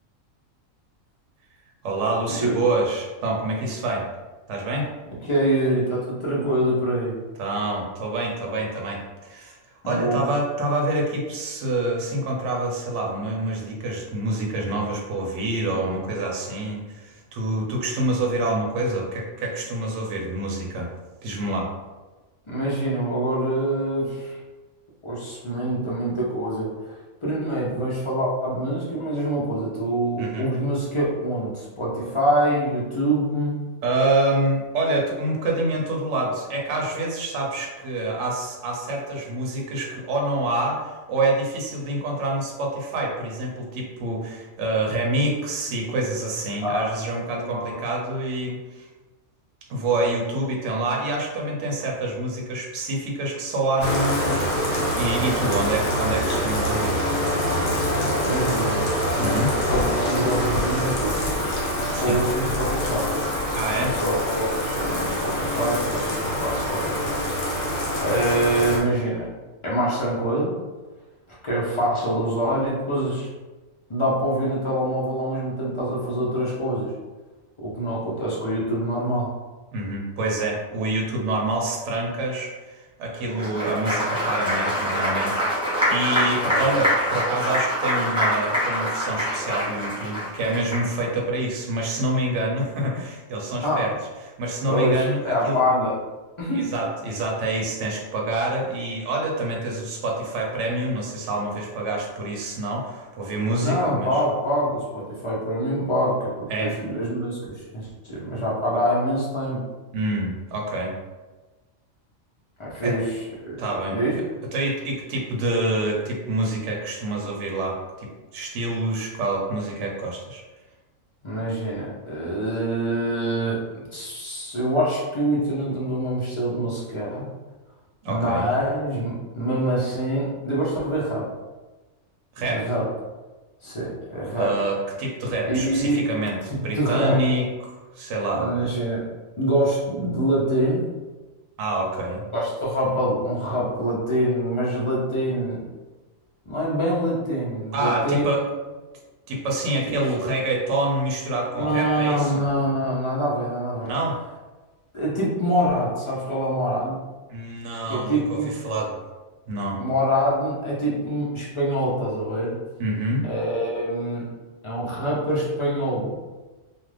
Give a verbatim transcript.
Olá, Lúcio Boas. Então, como é que isso vai? Estás bem? Que é, Yuri, está tudo tranquilo por aí. Então, estou bem, estou bem também. Olha, Boa. estava estava a ver aqui se, se encontrava, sei lá, uma- umas dicas de músicas novas para ouvir ou uma coisa assim. Tu, tu costumas ouvir alguma coisa? O que é, o que é que costumas ouvir de música? Diz-me lá. Imagina, agora ouço muita, muita coisa. Primeiro, vais falar de música, mas diz uma coisa, tu ouves Uhum. música onde? Spotify, YouTube? Ahm, olha, um bocadinho em todo lado. É que às vezes sabes que há, há certas músicas que ou não há ou é difícil de encontrar no Spotify. Por exemplo, tipo ah, remix e coisas assim. Às vezes é um bocado complicado e vou ao YouTube e tem lá. E acho que também tem certas músicas específicas que só há no YouTube. E, e tu, onde é que, onde é que costumas ouvir? Imagina, Uhum. quando quando ouves música, Sim. ouves no Spotify. Ah, é? Só ouves no Spotify, no Spotify só ouves. Eh, imagina, é mais tranquilo, porque é fácil de usar e depois dá para ouvir no telemóvel ao mesmo tempo que estás a fazer outras coisas. O que não acontece com o YouTube normal. Uhum. Pois é, o YouTube normal, se trancas, aquilo, a música para mesmo, normalmente. E olha, por acaso acho que tem uma, tem uma versão especial no YouTube que é mesmo feita para isso, mas se não me engano, eles são espertos, Ah, mas se não me pois, engano, é a aquilo. paga. Exato, exato, é isso, tens que pagar. E olha, também tens o Spotify Premium, não sei se alguma vez pagaste por isso, se não, para ouvir música, Não, mas. pago, pago. O Spotify para mim pago, que é para depois É. ouvir as músicas. Mas já pago há imenso tempo. Hum, ok. É É, fixe. tá bem. Diz? Então, e, e que tipo de, tipo de música é que costumas ouvir lá? Que tipo de estilos? Qual música é que gostas? Imagina. eh, se- eu acho que o Itinerante do mesmo estilo de música, Ok. mas mesmo assim, eu gosto de ver rap. É Rap? rap. Sim, é rap. Ah, que tipo de rap? E Especificamente? tipo de rap. Britânico? Sei lá. Imagina, gosto de latino. Ah, ok. Gosto de rap, um rap latino, mas latino. Não é bem latino. Ah, tipo, Latino. tipo assim, aquele reggaeton misturado com rap, é Não, isso? não, não, nada a ver, nada a ver. Não? É tipo Morado, sabes qual é Morado? Que é Não, nunca ouvi tipo. falar. Não. Morado é tipo um espanhol, estás a ver? Uhum. É, é um rapper espanhol.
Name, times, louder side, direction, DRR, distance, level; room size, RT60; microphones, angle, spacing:
voice 1, 1.8-4.1 4.5-4.9 7.4-9.6 9.9-20.9 21.2-21.7 30.2-30.5 33.8-48.9 49.7-57.0 59.2-59.5 61.9-62.2 63.5-64.0 79.7-93.9 94.2-95.6 96.5-104.2 106.5-106.7 109.9-110.9 112.8-112.9 113.6-114.0 114.5-120.4 128.0-128.5 132.4-132.7 134.4-138.5 141.6-142.2 147.7-148.4 149.3-152.4 153.8-154.2 157.3-158.4 158.6-159.0 159.5-159.8 162.8-163.3, right 2 dB, 65° right, -1 dB, 0.9 m, -26 dB
voice 2, 5.2-7.2 9.8-10.2 22.5-24.4 25.0-33.7 46.6-47.7 58.3-58.8 59.7-61.2 61.9-63.1 63.5-67.2 68.0-69.3 69.6-70.6 71.4-73.3 73.9-76.9 77.6-79.3 86.4-86.6 93.6-93.9 94.7-96.0 96.4-96.7 103.6-109.6 112.6-114.2 121.2-123.6 123.9-127.3 128.1-131.3 132.4-132.9 133.6-134.5 135.5-136.1 136.4-137.2 138.3-139.0 139.4-140.9 142.3-145.6 146.5-148.3 149.9-150.0 151.5-153.9 154.9-157.0 157.9-158.5 159.8-162.6 163.2-164.3 164.6-166.1, right 1 dB, 35° left, -6 dB, 0.5 m, -25 dB
Bathtub (filling or washing), 53.8-68.8, equal, 75° left, 1.1 m, -25 dB
Applause, 83.2-91.1, equal, 5° right, 0.7 m, -25 dB
2.4 x 2.4 x 3.2 m, 1.2 s
omnidirectional pair, 1.4 m